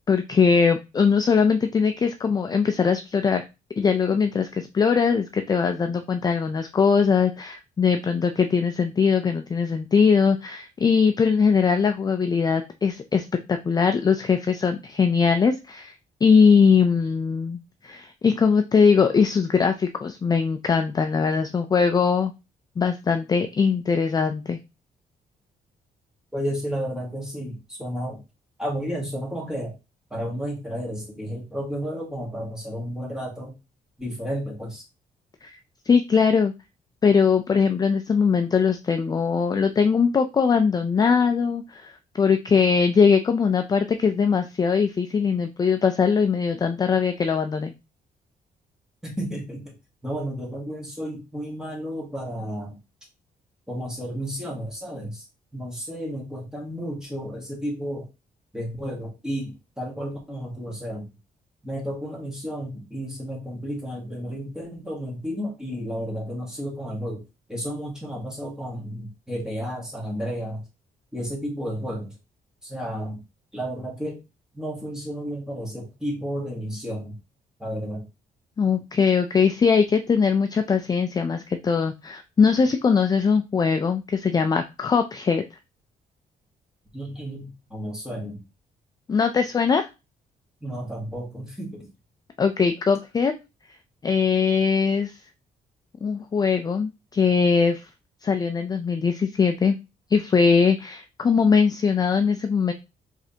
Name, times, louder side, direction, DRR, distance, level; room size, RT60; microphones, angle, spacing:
voice 1, 0.1-3.4 3.8-15.9 16.2-22.3 22.8-24.6 35.4-35.5 35.9-36.5 37.0-47.7 78.6-85.4 89.1-89.9 92.4-93.3 94.0-95.2 96.0-97.8 98.2-99.8 100.1-102.7, left 5 dB, 25° left, 7 dB, 0.4 m, -21 dB
voice 2, 26.3-28.2 28.6-29.8 30.1-33.5 34.0-34.8 49.0-49.6 50.0-52.8 53.7-55.2 55.5-58.1 58.5-61.1 61.6-67.2 67.5-70.6 71.1-72.1 72.6-73.2 73.5-74.2 74.5-77.2 77.6-78.1 86.9-88.4 90.6-91.9, equal, 5° right, -2 dB, 1.8 m, -32 dB
4.9 x 3.3 x 2.8 m, 0.26 s
cardioid pair, 130°, 16 cm